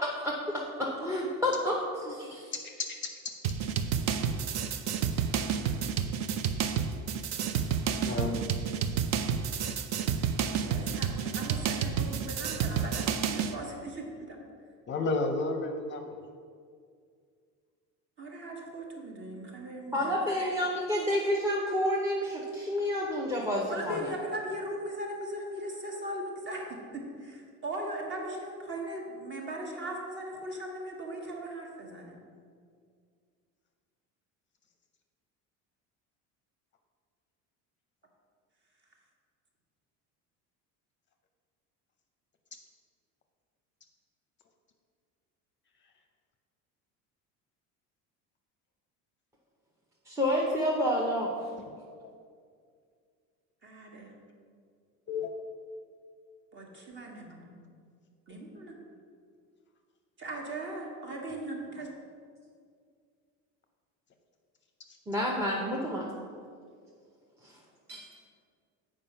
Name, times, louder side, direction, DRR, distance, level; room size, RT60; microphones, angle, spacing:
voice 1, 1.0-2.5 19.9-24.1 50.1-51.3 65.1-66.1 67.4-67.5 67.9-68.0, left 1 dB, 10° right, -3 dB, 0.7 m, -29 dB
voice 2, 2.6-3.0 8.0-8.4 14.9-16.2 55.1-55.3, left 3 dB, 35° left, 5 dB, 0.6 m, -31 dB
sound 1, 3.4-13.5, right 7 dB, 50° right, 0.5 m, -30 dB
voice 3, 10.5-14.4 18.2-20.1 23.7-32.2 53.6-54.2 56.5-57.6 58.3-58.7 60.2-61.9, right 1 dB, 35° right, 0 dB, 1.5 m, -39 dB
7.4 x 4.9 x 5.5 m, 2.1 s
cardioid pair, 135°, 34 cm